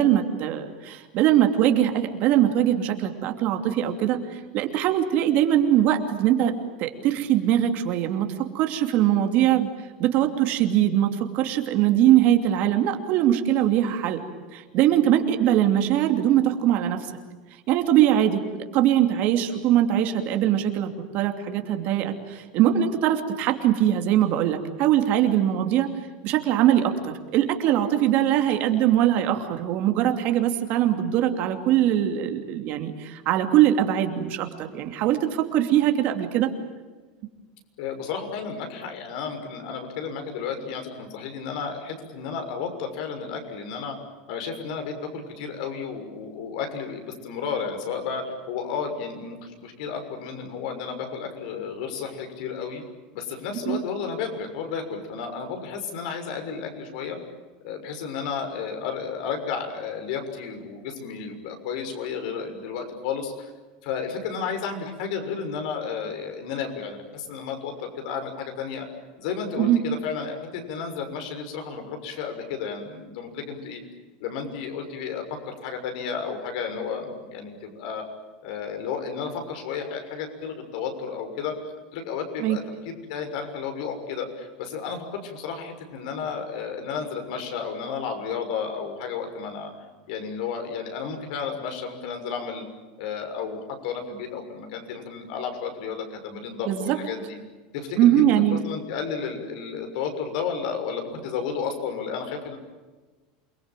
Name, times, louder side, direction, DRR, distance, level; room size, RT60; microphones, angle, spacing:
voice 1, 0.0-6.5 6.8-9.7 10.0-14.2 14.5-17.1 17.7-18.4 18.7-25.9 26.2-36.5 53.7-53.8 69.6-69.8 82.4-82.6 96.7-96.9 98.0-98.6, right 11 dB, 40° right, 5 dB, 2.8 m, -22 dB
voice 2, 37.8-44.0 44.3-52.8 53.1-57.2 57.6-63.5 63.8-68.9 69.2-73.8 74.2-78.0 78.4-81.5 81.9-89.7 90.1-92.6 93.0-97.4 97.7-102.6, left 6 dB, 65° left, 6 dB, 6.4 m, -32 dB
28.5 x 22.0 x 9.2 m, 1.3 s
supercardioid pair, 160°, 4 cm